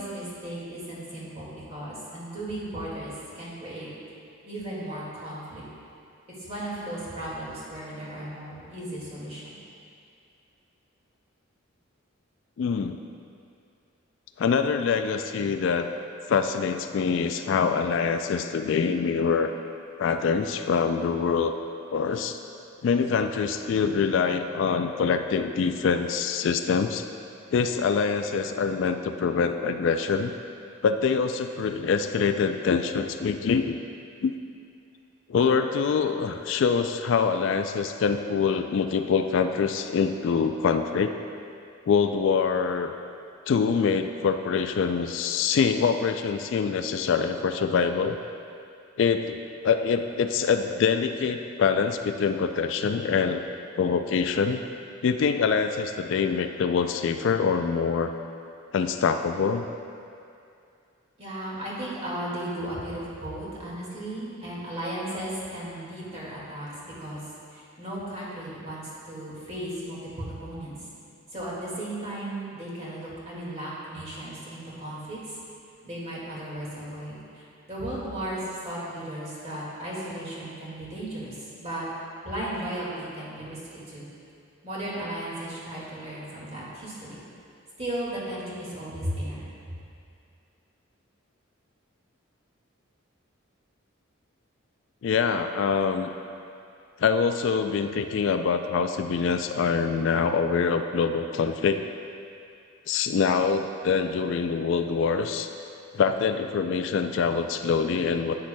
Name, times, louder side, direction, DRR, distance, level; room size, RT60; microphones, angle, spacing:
voice 1, 0.0-3.9 4.4-5.6 6.4-9.6 61.2-67.2 67.5-70.8 71.3-75.4 75.8-77.4 77.7-81.9 82.2-83.6 83.9-84.1 84.6-87.2 87.8-89.5, right 1 dB, 30° right, -6 dB, 1.9 m, -35 dB
voice 2, 12.6-13.0 14.4-15.9 16.3-19.5 20.0-21.5 21.9-22.4 22.8-27.1 27.5-30.3 30.8-33.8 34.2-34.3 35.3-41.1 41.9-42.9 43.5-48.2 49.0-53.4 53.8-54.6 55.0-58.1 58.7-59.6 95.0-96.1 97.0-101.8 102.9-105.5 105.9-108.3, left 5 dB, 60° left, 7 dB, 0.3 m, -25 dB
10.0 x 8.7 x 2.2 m, 2.5 s
head